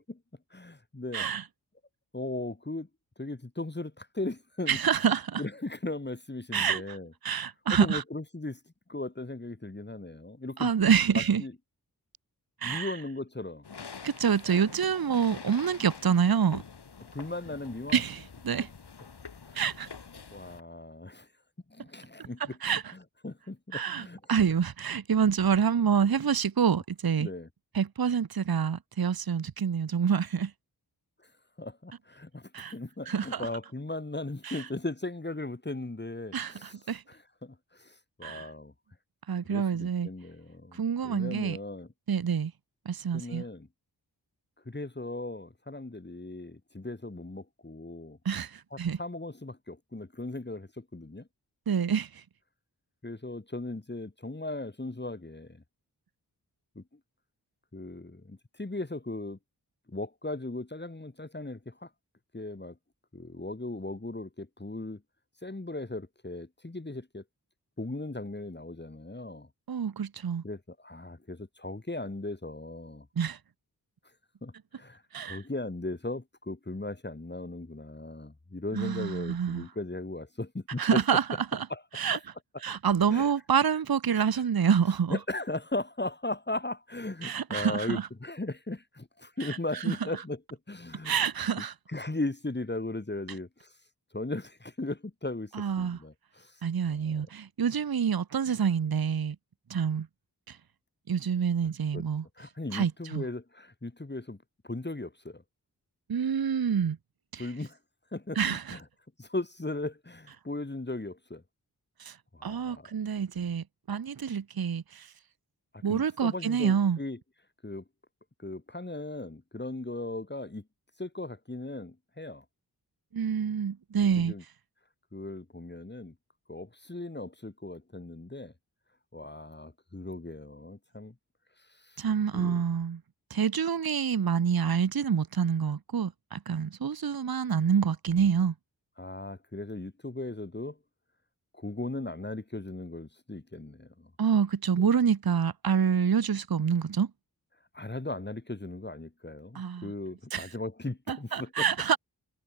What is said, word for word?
네. 어 그 되게 뒤통수를 탁 때리는 그런 그런 말씀이신데 어 정말 그럴 수도 있을 것 같다는 생각이 들긴 하네요. 이렇게 아 네. 마치 미워 놓은 것처럼. 그쵸, 그쵸. 요즘 뭐 없는 게 없잖아요. 어 불만 나는 미워? 네. 와. 아 이번 이번 주말에 한번 해 보시고 이제 네. 백 퍼센트가 되었으면 좋겠네요 정말. 불만 와 불만 나는 일 전혀 생각을 못 했는데 네. 와우. 아 그럴 그럼 수도 이제 있겠네요. 궁금한 게 왜냐하면 네네. 말씀하세요. 저는 그래서 사람들이 '집에서 못 먹고 사 네. 사 먹을 수밖에 없구나.' 그런 생각을 했었거든요. 네. 그래서 저는 인제 정말 순수하게 그 그 인제 티비에서 그 웍 가지고 짜장면 짜장을 이렇게 확 이렇게 막 그 웍으 웍으로 이렇게 불 센 불에서 이렇게 튀기듯이 이렇게 볶는 장면이 나오잖아요. 어 그렇죠. 그래서 아 그래서 저게 안 돼서 저게 안 돼서 그 '불맛이 안 나오는구나.' 이런 생각을 아. 지금까지 하고 왔었는데 아 너무 빠른 포기를 하셨네요. 아 이 불맛 나는 그게 있으리라고 그래 제가 지금 전혀 생각을 못 하고 아. 있었습니다. 아니요, 아니에요. 아. 요즘이 어떤 세상인데 참 요즘에는 이제 그렇죠. 뭐 아니 다 있죠. 유튜브에서 유튜브에서 본 적이 없어요. 음. 불맛 나는 소스를 보여준 적이 없어요. 아 와. 근데 이제 많이들 이렇게 아 그 모를 것 써 같긴 보신 적 해요. 그 그 그 파는 그런 거가 있을 것 같기는 해요. 음 네. 요즘 그걸 보면은 그 없을 리는 없을 것 같았는데 와 그러게요. 참 참 그 어 대중이 많이 알지는 못하는 것 같고 약간 소수만 아는 것 같긴 해요. 아 그래서 유튜브에서도 고거는 안 가르쳐 주는 걸 수도 있겠네요. 어 그쵸. 그 모르니까 알려줄 수가 없는 거죠. 알아도 안 가르쳐 주는 거 아닐까요? 아 그 진짜 마지막 비법을.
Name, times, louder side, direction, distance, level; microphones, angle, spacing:
voice 1, 0.5-1.3 2.1-2.9 3.2-4.8 5.4-7.1 7.7-8.6 8.9-10.7 11.1-11.6 12.6-13.7 17.0-18.0 19.4-19.6 20.3-21.3 21.7-22.6 22.9-24.2 27.2-27.5 31.2-31.3 31.6-36.8 37.1-38.7 39.4-41.9 43.1-43.7 44.6-48.2 48.7-51.3 53.0-55.6 56.7-56.8 57.7-59.4 59.9-61.9 62.3-62.8 63.1-65.0 65.4-67.2 67.8-69.5 70.4-73.1 74.4-81.0 81.7-81.8 82.1-82.2 83.1-83.3 84.2-84.4 85.1-90.4 90.7-91.1 91.9-93.7 94.1-96.6 96.9-97.3 101.9-102.0 102.4-104.4 104.6-105.4 107.4-107.8 108.1-108.8 109.2-111.4 112.3-112.9 115.7-117.2 117.6-117.8 118.4-120.6 121.0-122.4 123.4-123.5 124.1-124.4 125.1-126.1 126.5-128.5 129.1-131.1 131.6-132.0 132.3-132.6 139.0-140.8 141.5-144.1 144.8-144.9 147.7-151.7, left 2 dB, 25° left, 2.9 m, -37 dB
voice 2, 1.1-1.4 4.7-5.4 6.5-7.0 7.2-8.0 10.6-11.4 12.6-12.9 14.0-16.6 17.9-18.7 19.5-19.9 22.6-22.8 23.7-27.3 27.7-30.5 32.5-32.7 33.1-33.5 34.4-34.6 36.3-37.0 38.2-38.5 39.3-40.1 40.7-41.6 42.1-42.5 42.9-43.4 48.2-49.0 51.7-52.2 69.7-70.4 73.2-73.4 75.1-75.4 78.7-79.6 80.8-81.2 81.5-81.6 81.9-82.2 82.6-85.2 87.2-88.0 89.4-89.6 89.9-90.0 91.0-91.7 95.6-96.0 96.6-99.4 99.7-100.1 100.5-100.6 101.1-102.2 102.7-103.2 106.1-107.0 107.3-107.4 108.4-108.8 112.0-112.2 112.4-115.1 115.8-117.0 123.1-124.3 132.0-133.0 133.3-138.5 144.2-147.1 149.5-149.9 150.3-150.5 151.1-152.0, right 7 dB, 65° right, 0.9 m, -27 dB
sound 1, 13.6-20.6, left 5 dB, 80° left, 2.5 m, -46 dB
wide cardioid pair, 85°, 39 cm